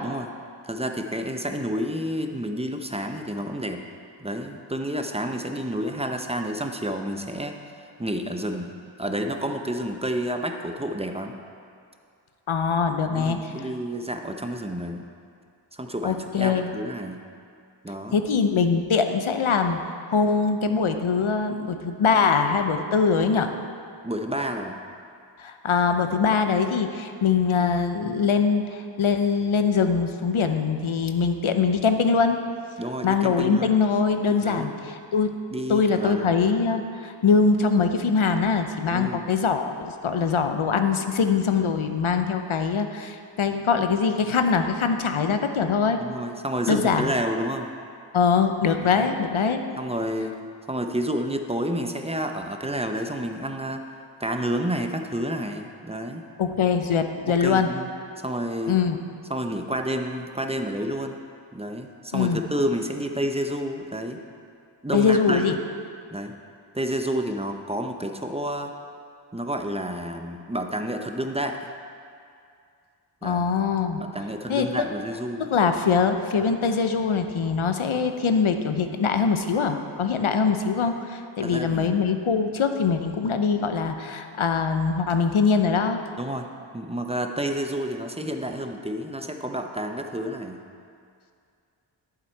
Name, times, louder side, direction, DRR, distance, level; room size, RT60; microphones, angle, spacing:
voice 1, 0.6-3.8 4.2-8.7 9.0-11.4 13.1-15.0 15.7-17.2 17.8-18.2 24.0-24.8 32.8-33.8 34.4-34.7 35.5-36.3 38.9-39.2 46.0-47.7 48.8-49.1 49.8-50.4 50.7-53.8 54.2-56.2 57.3-57.9 58.2-58.8 59.3-61.2 61.5-64.2 64.8-65.4 66.1-66.4 66.7-68.7 69.3-71.7 73.2-73.4 74.0-75.5 81.4-82.0 86.2-86.5 86.7-90.6, equal, 15° right, 5 dB, 0.7 m, -30 dB
voice 2, 12.5-13.4 16.0-16.7 18.1-19.8 20.1-23.5 25.4-32.4 33.0-35.4 35.7-46.0 46.7-47.1 48.1-49.6 56.4-57.7 58.7-59.0 62.1-62.4 64.9-65.6 73.2-74.0 74.5-74.7 75.5-86.0, left 5 dB, 85° left, 7 dB, 0.7 m, -23 dB
11.5 x 7.6 x 4.5 m, 2.3 s
wide cardioid pair, 50°, 47 cm